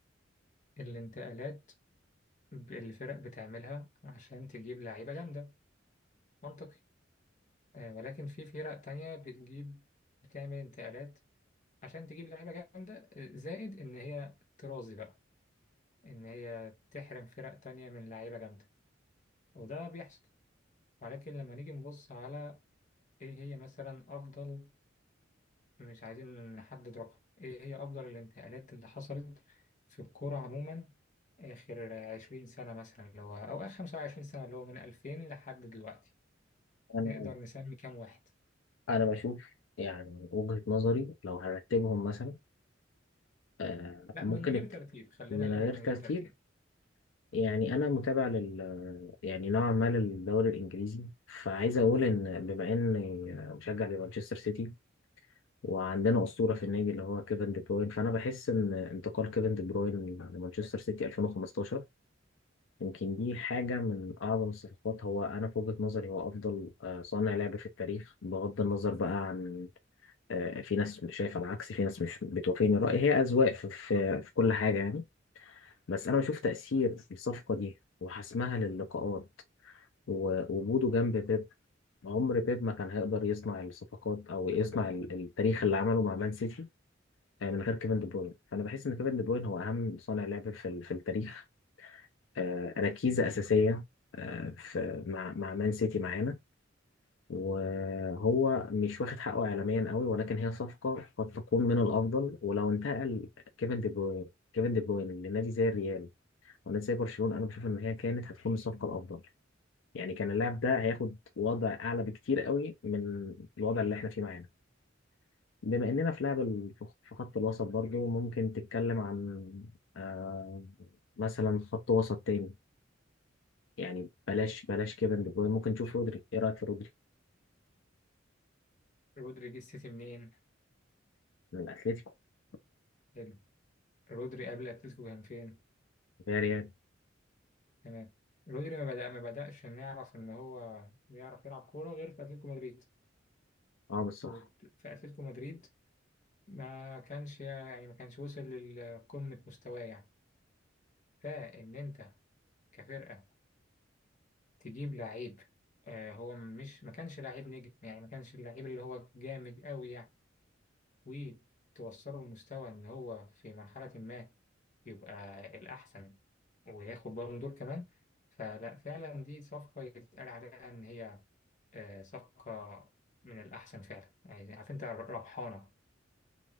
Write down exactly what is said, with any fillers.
الانتقالات الفرق بتعملها عشان تجيب لعيبة جامدة، منطقي. آه، ولكن في فرق تانية بتجيب بتعمل انتقالات عشان تجيب لعيبة جامدة، آه، زائد إن هي ترازي بقى، إن هي تحرم فرق تانية من لعيبة جامدة، وده بيحصل. ولكن لما نيجي نبص على إيه هي مثلا أفضل، مش عايزين نحدد رقم، إيه هي أفضل الانتقالات اللي حصلت في الكورة عموما آخر عشرين سنة مثلا، اللي هو أو آخر خمسة وعشرين سنة، اللي هو من ألفين لحد دلوقتي، انا نقدر نسمي كام واحد؟ انا بشوف يعني وجهة نظري لو هرتبهم مثلا، آه لا، من ممكن غير الت- ترتيب، خلينا من الأول غير من غير ترتيب. ترتيب. يعني انا متابع لل يعني نوعا ما للدوري الانجليزي، فعايز اقول ان بما اني مشجع لمانشستر سيتي وعندنا اسطوره في النادي اللي هو كيفن دي بروين، فانا بحس ان انتقال كيفن دي بروين لمانشستر سيتي ألفين وخمستاشر يمكن دي حاجه من اعظم الصفقات. هو انا في وجهة نظري هو افضل آه، صانع لعب في التاريخ، بغض النظر بقى عن آه، في ناس شايفه العكس، في ناس مش بتوافقني الرأي، هي أذواق في, في, في كل حاجة يعني. بس أنا بشوف تأثير الصفقة دي وحسمها للقاءات ووجوده جنب بيب. عمر بيب ما كان هيقدر يصنع الصفقات أو يصنع ال- التاريخ اللي عمله مع مان سيتي آه، من غير كيفن دي بروين. فأنا بحس إن كيفن دي بروين هو أهم صانع لعب في, ال- في التاريخ، آه، ركيزة أساسية آه، في مع مع مان سيتي معانا. وهو مش واخد حقه إعلاميا قوي، ولكن هي صفقة قد تكون من الأفضل. ولو انتقل كيفن دي بروين كيفن دي بروين لنادي زي الريال أو نادي زي برشلونة، أنا بشوف إن هي كانت هتكون الصفقة الأفضل. يعني كان اللاعب ده هياخد وضع أعلى بكتير قوي من الوضع اللي إحنا فيه معانا. بما إننا في لعب ال- في خط الوسط برضو، ممكن تتكلم عن آه مثلا خط وسط تاني. يعني بلاش بلاش كيفن دي بروين، ممكن تشوف رودري. إيه رأيك في رودري؟ رودري جه السيتي منين؟ من الأتليتيكو. حلو. رودري قبل أتلتيكو كان فين؟ في ريال. تمام. رودري ما بدأ ما بدأش نعرف إن هو بيعرف يلعب كورة غير في أتلتيكو مدريد. اه بالصح. وفي أتلتيكو مدريد ما كانش يعني ما كانش وصل لقمة مستواه يعني. فإن أنت كفرقة تجيب لعيب، آه هو مش ما كانش لعيب نجم يعني، ما كانش اللعيب اللي هو جامد قوي يعني، وتوصله لمستوى إن هو في مرحلة ما يبقى الأحسن وياخد بالون دور كمان. فلا، فعلا دي صفقة يتقال عليها إن هي آه صفقة من الأحسن فعلا يعني. عارف أنت ربحانة.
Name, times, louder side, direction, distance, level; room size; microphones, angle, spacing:
voice 1, 0.8-1.6 2.5-5.5 6.4-6.8 7.7-9.8 10.2-11.2 11.8-15.2 16.0-18.6 19.5-20.2 21.0-22.6 23.2-24.7 25.8-29.6 29.9-30.9 31.4-36.1 37.0-38.2 44.1-46.3 129.2-130.4 133.1-133.4 134.1-135.6 137.8-138.1 138.5-142.8 144.2-144.5 144.8-145.7 146.5-150.1 151.2-152.1 152.7-153.2 154.6-155.5 155.9-160.1 161.0-161.4 161.7-164.3 164.8-166.2 166.7-167.9 168.4-171.2 171.7-172.9 173.2-175.7, left 3 dB, 40° left, 0.8 m, -44 dB
voice 2, 36.9-37.3 38.9-39.5 39.8-42.4 43.6-44.6 45.3-46.3 47.3-54.7 55.6-61.8 62.8-69.7 70.3-75.0 75.4-77.7 78.0-79.3 79.6-79.7 80.1-81.5 82.0-86.7 87.4-91.4 91.8-92.1 92.4-93.8 94.1-96.4 97.3-103.3 103.6-104.3 104.5-106.1 106.7-109.2 109.9-114.5 115.6-119.7 120.0-120.7 121.2-122.5 123.8-126.9 131.5-132.0 136.3-136.7 143.9-144.4, left 4 dB, 90° left, 0.5 m, -32 dB
2.5 x 2.3 x 3.3 m
head